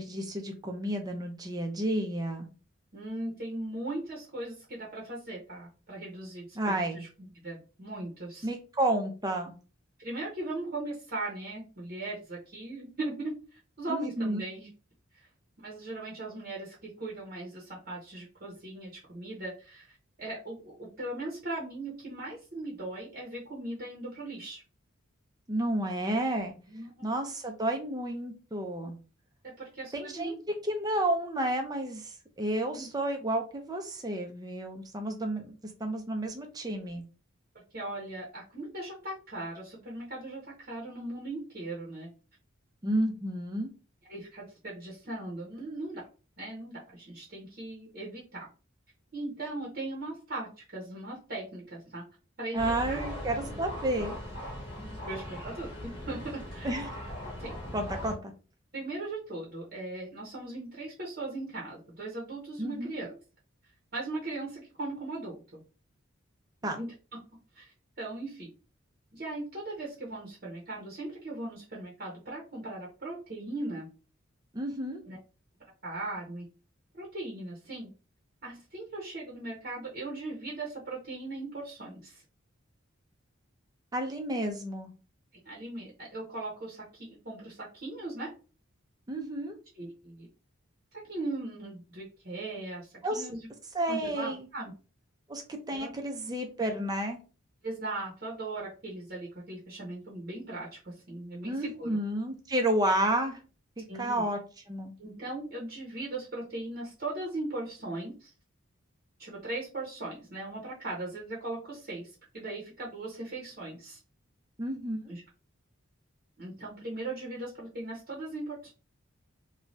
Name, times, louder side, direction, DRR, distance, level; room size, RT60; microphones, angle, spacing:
voice 1, 0.0-2.5 6.5-7.0 8.4-9.5 13.9-14.4 25.5-26.5 27.0-29.0 29.9-30.4 30.6-37.0 42.8-43.7 52.5-54.2 56.6-56.9 57.7-58.3 62.6-63.0 66.6-66.8 74.5-75.0 83.9-84.9 89.1-89.6 93.0-93.3 93.7-94.5 95.3-97.2 101.4-103.4 103.8-104.4 104.7-104.9 114.6-115.1, right 1 dB, 20° right, 4 dB, 0.5 m, -31 dB
voice 2, 2.9-7.1 7.4-8.5 10.0-14.7 15.2-15.3 15.6-24.6 26.7-27.2 29.4-30.4 32.7-32.9 37.7-42.1 44.1-46.0 46.4-48.5 49.1-52.0 52.4-53.1 53.4-53.5 54.0-54.1 54.7-56.7 57.4-57.5 58.7-63.2 63.9-65.6 66.6-66.9 67.5-68.5 69.1-73.9 75.1-75.2 75.8-76.4 76.9-77.9 78.4-82.2 85.4-88.3 89.7-90.3 90.9-93.5 93.9-94.7 95.7-95.9 97.6-102.0 103.9-104.2 105.0-108.3 109.2-114.0 115.1-115.2 116.4-118.7, right 2 dB, 45° right, -4 dB, 0.8 m, -39 dB
sound 1, 52.6-58.1, left 1 dB, 25° left, 1.0 m, -39 dB
2.6 x 2.3 x 3.1 m, 0.34 s
head